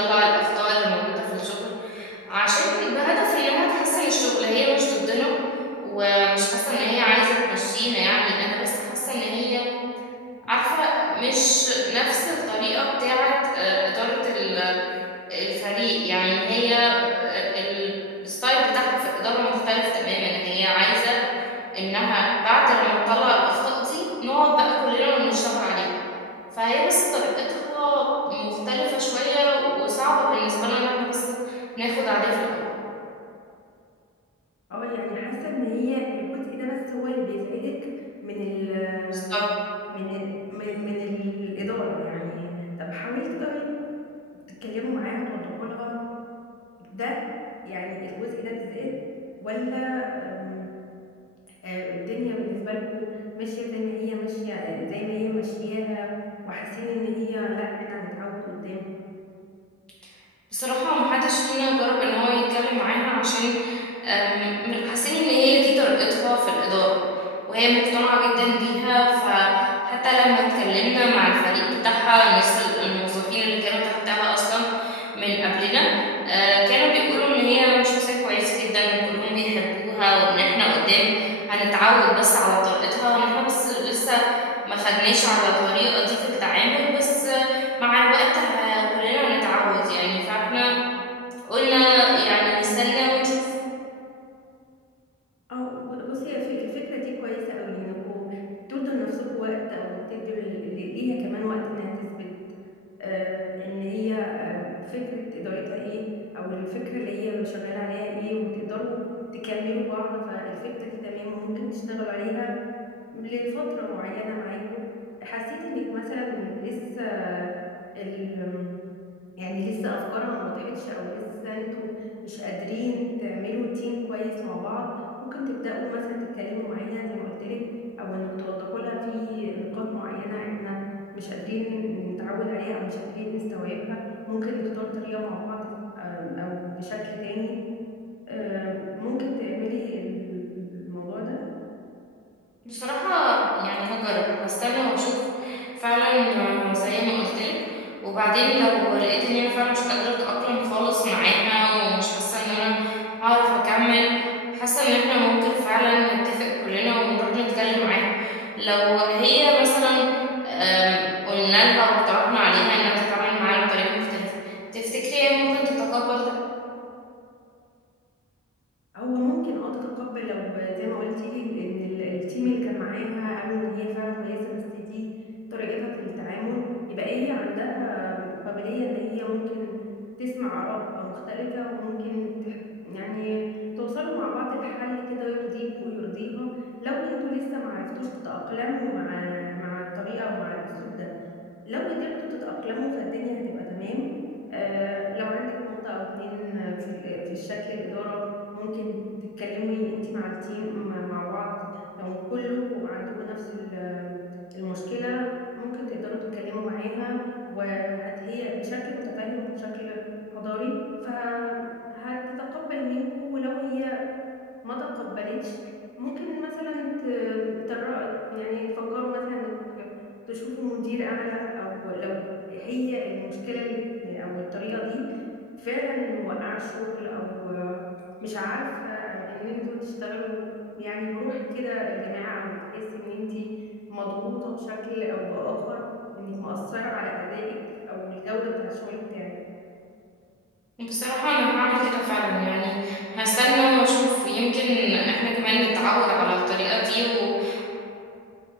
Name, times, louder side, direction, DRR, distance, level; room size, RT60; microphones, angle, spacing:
voice 1, 0.0-5.3 5.8-9.6 10.5-15.0 15.3-17.9 18.2-25.9 26.6-32.6 39.3-39.4 60.5-90.7 91.4-93.4 142.7-166.3 240.8-247.7, equal, 5° left, -8 dB, 0.6 m, -22 dB
voice 2, 34.7-39.3 39.9-43.7 44.6-45.9 46.9-47.2 47.6-48.9 49.4-50.7 51.6-56.1 56.4-58.8 68.3-68.5 95.5-98.4 98.7-102.3 103.0-106.0 106.3-109.0 109.4-112.5 113.1-114.8 115.2-117.5 117.9-118.7 119.4-121.9 122.2-124.8 125.3-127.6 128.0-130.8 131.1-134.0 134.3-135.6 136.0-137.5 138.3-141.4 168.9-175.1 175.5-176.6 176.9-179.7 180.2-182.6 182.8-183.4 183.8-186.5 186.8-191.1 191.6-194.1 194.5-198.2 198.5-199.0 199.4-201.5 202.0-204.2 204.5-205.3 205.6-207.2 207.5-210.0 210.3-210.7 211.0-214.0 214.6-215.6 216.0-219.5 219.8-219.9 220.3-225.1 225.6-227.8 228.2-230.5 230.7-233.5 233.9-235.8 236.2-237.6 237.9-239.3, left 2 dB, 75° left, -3 dB, 0.5 m, -30 dB
2.8 x 2.4 x 2.9 m, 2.4 s
head